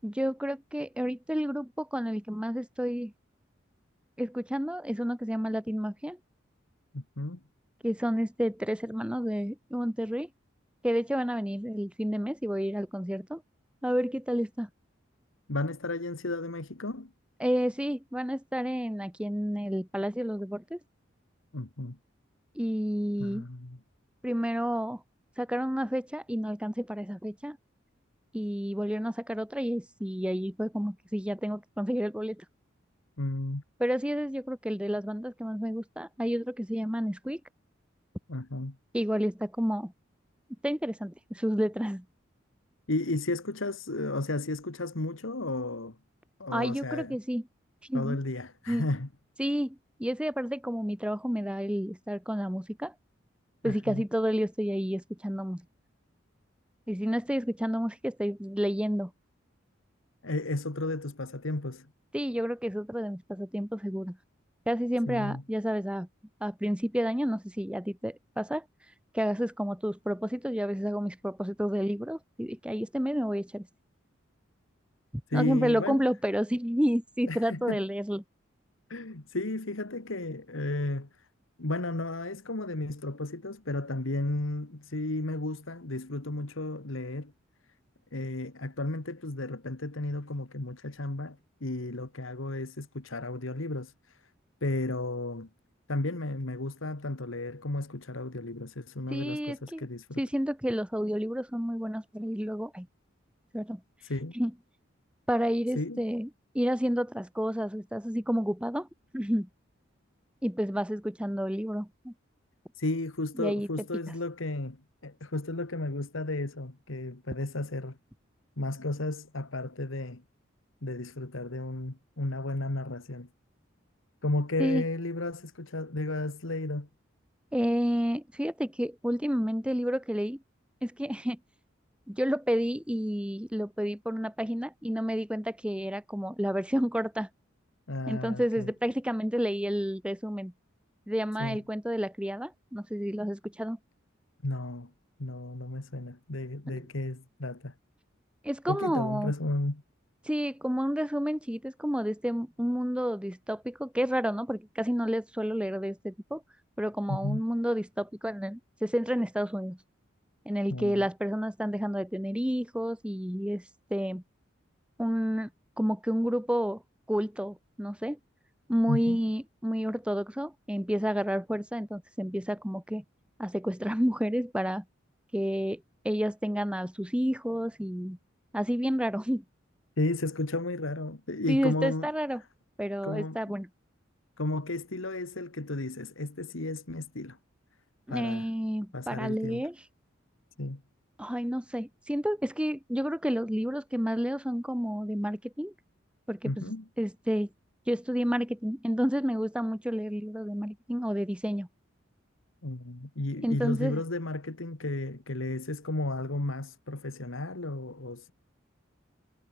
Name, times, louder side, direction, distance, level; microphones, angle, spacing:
voice 1, 0.0-3.1 4.2-6.2 7.8-10.3 10.8-13.4 13.8-14.7 17.4-20.8 22.5-23.4 24.2-25.0 25.4-27.6 28.3-32.4 33.8-37.4 38.9-39.9 40.6-42.0 46.5-47.4 47.9-48.2 48.7-48.9 49.4-52.9 53.6-55.6 56.9-59.1 62.1-64.2 64.7-66.1 66.4-68.6 69.1-73.7 75.3-78.2 99.1-99.9 100.2-102.9 103.5-103.8 104.3-104.5 105.3-106.3 106.5-108.9 109.1-109.5 110.4-112.1 113.4-113.7 124.6-124.8 127.5-130.4 130.8-131.4 132.1-137.3 138.1-140.5 141.1-143.8 146.7-146.8 148.4-149.3 150.2-156.4 156.8-159.8 160.4-163.6 163.9-164.2 165.0-165.5 165.8-166.8 167.1-168.2 168.7-173.0 173.4-174.8 175.3-178.2 178.5-179.4 181.5-182.4 182.8-183.7 188.1-189.7 191.2-195.7 196.3-196.7 197.0-197.5 197.9-201.7 203.4-204.0, equal, 5° right, 1.6 m, -30 dB
voice 2, 6.9-7.4 15.5-17.1 21.5-22.0 23.2-23.8 33.2-33.6 38.3-38.8 42.9-46.0 46.4-47.2 47.9-49.1 53.6-54.0 60.2-61.9 65.1-65.4 75.3-76.0 77.3-77.8 78.9-81.1 81.6-87.3 88.1-94.2 94.6-95.5 95.9-100.2 104.0-104.3 105.7-106.0 112.7-118.0 118.6-120.2 120.8-123.3 124.2-126.9 137.9-138.7 141.4-141.6 144.4-144.9 145.2-147.7 148.7-149.8 157.1-157.4 160.7-161.0 168.9-169.2 180.0-182.1 183.0-183.4 184.4-187.4 188.1-188.5 188.9-189.7 190.6-190.8 196.4-196.8 202.6-208.3, left 2 dB, 85° left, 1.8 m, -33 dB
head